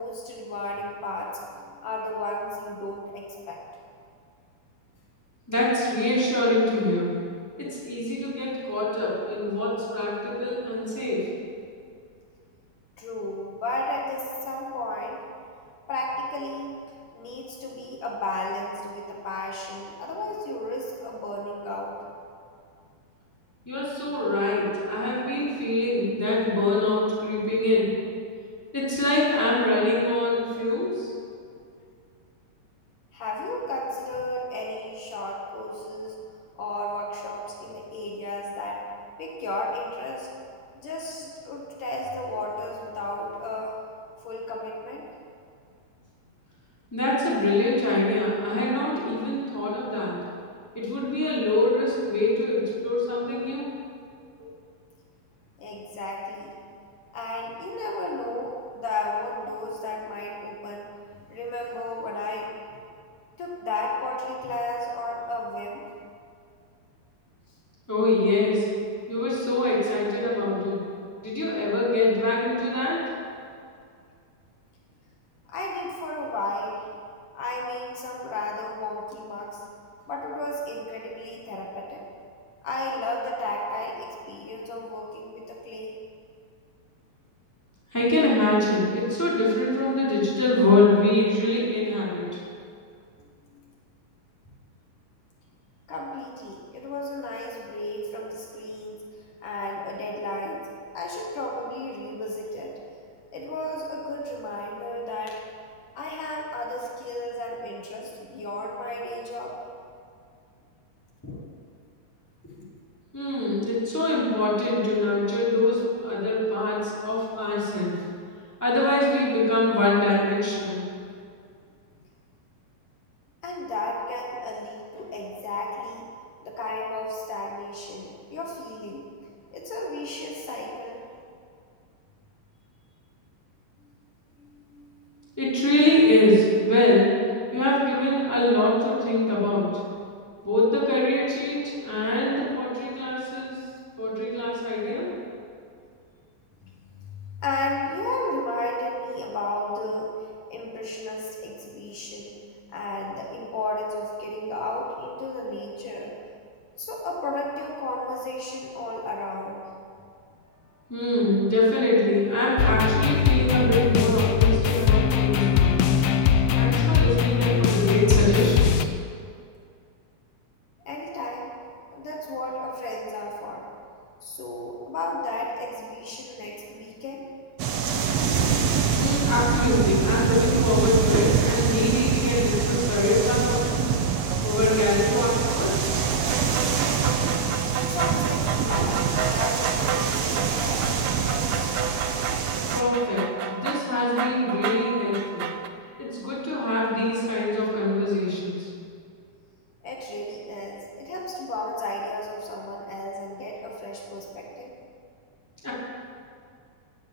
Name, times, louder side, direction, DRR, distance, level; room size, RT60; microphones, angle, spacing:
voice 1, 0.0-3.6 13.0-15.2 15.9-16.7 17.1-22.0 33.1-36.2 36.6-38.8 39.2-40.3 40.7-43.7 44.2-45.1 55.6-56.5 57.1-60.9 61.3-62.5 63.4-65.8 75.5-76.9 77.3-79.6 80.1-82.0 82.6-85.9 95.9-99.0 99.4-100.7 100.9-102.7 103.3-105.4 106.0-109.5 123.4-126.0 126.4-129.1 129.5-131.0 133.9-135.4 146.6-150.1 150.5-152.3 152.7-156.1 156.8-159.7 170.8-171.5 171.9-173.7 174.2-177.2 178.7-178.9 187.9-191.8 199.8-204.7, left 2 dB, 70° left, -1 dB, 3.3 m, -33 dB
voice 2, 5.5-7.1 7.6-11.3 23.6-27.9 28.7-31.1 46.9-50.2 50.7-53.7 67.9-68.7 69.1-70.8 71.2-73.0 87.9-92.4 111.2-111.4 113.1-118.0 118.6-120.8 135.4-137.2 137.5-139.8 140.4-143.6 144.0-145.1 160.9-165.7 166.6-168.9 178.9-183.9 184.4-185.9 192.7-195.5 196.0-198.7 205.6-205.7, left 2 dB, 5° left, -8 dB, 5.0 m, -24 dB
sound 1, 162.6-168.9, left 7 dB, 90° left, 1.3 m, -21 dB
sound 2, 177.6-192.8, right 6 dB, 60° right, 1.9 m, -25 dB
sound 3, 180.5-181.8 182.7-182.8 183.1-183.6 184.3-184.6 185.2-195.7, right 7 dB, 85° right, 2.6 m, -32 dB
17.0 x 8.9 x 9.4 m, 2.3 s
omnidirectional pair, 3.8 m